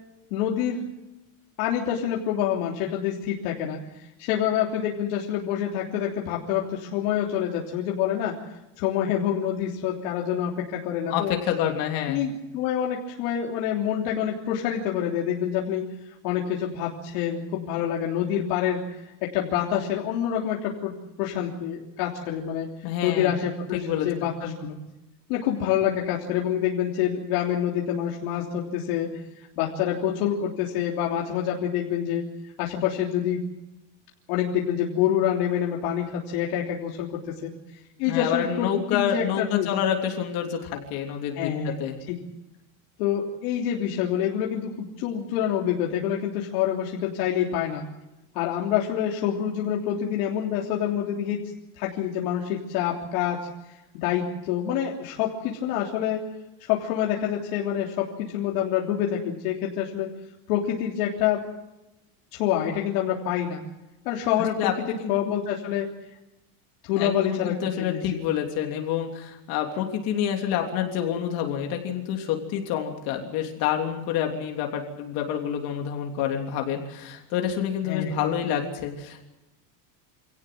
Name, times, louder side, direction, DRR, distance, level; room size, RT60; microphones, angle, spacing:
voice 1, 0.3-0.9 1.6-8.4 8.8-11.3 12.1-22.7 23.0-23.8 24.0-24.8 25.3-29.2 29.6-33.4 34.3-37.5 38.0-39.7 41.4-41.8 42.1-42.2 43.0-47.8 48.3-53.4 53.7-53.8 54.0-56.2 56.6-60.1 60.5-61.5 62.3-63.6 64.1-65.9 66.8-68.2 77.8-78.3, left 10 dB, 75° left, -1 dB, 3.5 m, -27 dB
voice 2, 11.1-12.2 22.8-23.4 23.7-24.3 38.1-42.0 64.6-65.1 67.0-79.3, left 9 dB, 50° left, 3 dB, 3.2 m, -28 dB
26.5 x 18.0 x 7.6 m, 0.99 s
cardioid pair, 175°, 45 cm